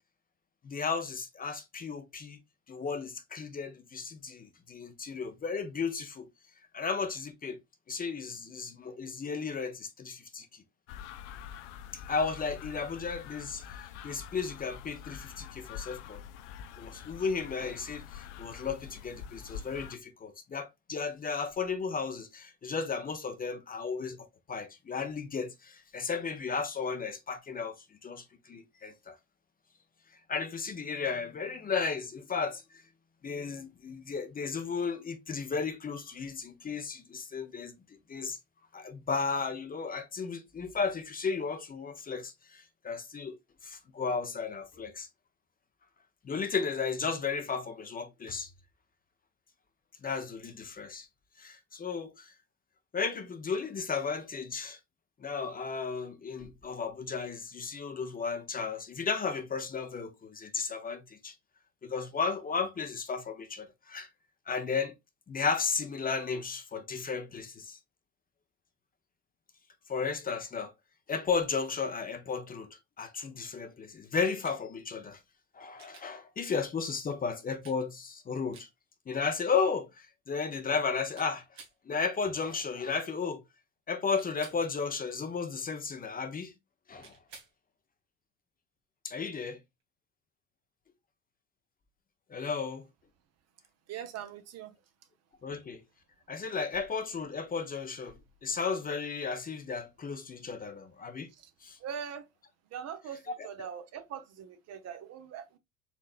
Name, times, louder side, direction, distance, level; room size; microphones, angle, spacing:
voice 1, 0.6-2.4 2.7-6.3 6.7-7.6 7.9-10.6 11.9-16.2 16.8-29.2 30.3-32.6 33.2-37.7 38.1-38.4 38.7-43.4 43.6-45.1 46.2-48.5 50.0-51.1 51.4-52.3 52.9-54.8 55.2-61.3 61.8-64.1 64.5-64.9 65.3-67.8 69.9-70.7 71.1-75.2 75.5-78.7 79.1-81.4 81.9-83.4 83.9-86.5 86.9-87.2 89.0-89.6 92.3-92.8 95.4-95.8 96.3-101.3 101.6-101.8, left 5 dB, 20° left, 0.7 m, -34 dB
sound 1, 10.9-20.0, left 8 dB, 65° left, 0.5 m, -45 dB
sound 2, 74.4-74.6 75.8-76.1 77.6-77.8 78.5-78.7 81.2-81.8 84.2-84.6 87.0-87.5 89.8-89.9, right 5 dB, 70° right, 1.5 m, -52 dB
voice 2, 93.9-94.7 101.3-101.5 101.8-102.3 102.7-105.6, right 8 dB, 40° right, 0.8 m, -42 dB
4.1 x 3.2 x 2.4 m
figure-of-eight pair, 65°, 39 cm